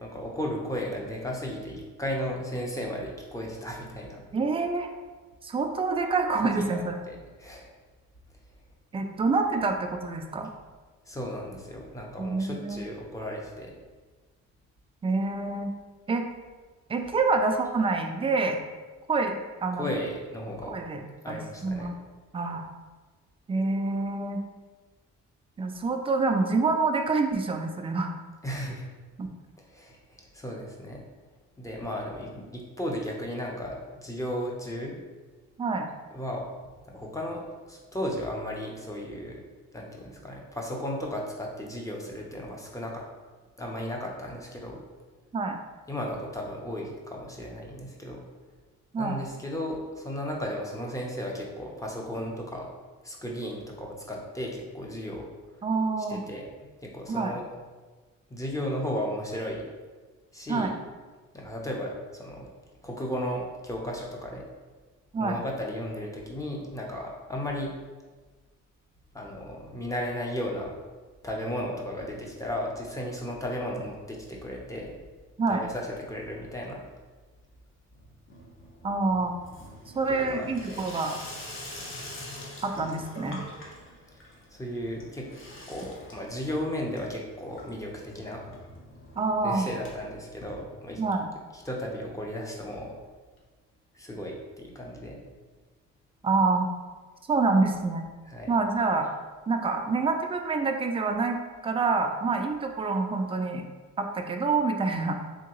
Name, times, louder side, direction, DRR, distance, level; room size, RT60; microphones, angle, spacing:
voice 1, 0.0-4.2 6.6-7.7 11.1-13.7 19.7-20.8 21.2-21.9 28.4-28.8 29.7-31.0 31.6-35.0 36.1-36.4 36.9-39.4 39.7-43.0 43.6-44.8 45.9-48.2 49.0-52.7 53.0-55.2 56.1-56.5 56.8-57.4 58.3-59.7 60.3-60.7 61.3-62.5 62.8-64.4 65.2-67.7 69.1-70.7 71.2-75.0 75.5-76.8 80.2-80.9 84.5-85.3 85.7-88.4 89.4-91.0 91.5-93.0 93.9-95.2 98.3-98.5, equal, 10° left, -1 dB, 0.7 m, -35 dB
voice 2, 4.3-4.9 5.4-7.0 8.9-10.5 12.2-12.8 15.0-15.7 16.1-16.3 16.9-18.6 19.1-19.3 19.6-19.9 20.7-21.9 22.3-22.6 23.5-24.4 25.6-28.1 29.2-29.3 35.6-35.9 45.3-45.6 48.9-49.2 55.6-56.2 57.1-57.3 60.5-60.7 65.1-65.4 75.4-75.6 78.8-79.3 79.9-81.2 82.6-83.4 89.2-89.7 91.0-91.3 96.2-96.7 97.3-98.0 98.5-99.1 99.5-101.4 101.6-103.7 104.0-105.2, right 3 dB, 20° right, 5 dB, 0.3 m, -27 dB
Water tap faucet / Sink (filling or washing), 74.1-74.9 75.2-75.7 76.0-91.3 91.6-91.7 91.9-92.0 92.2-92.3 93.4-93.5, left 1 dB, 40° left, 0.9 m, -46 dB
3.6 x 2.8 x 3.0 m, 1.3 s
cardioid pair, 90°, 30 cm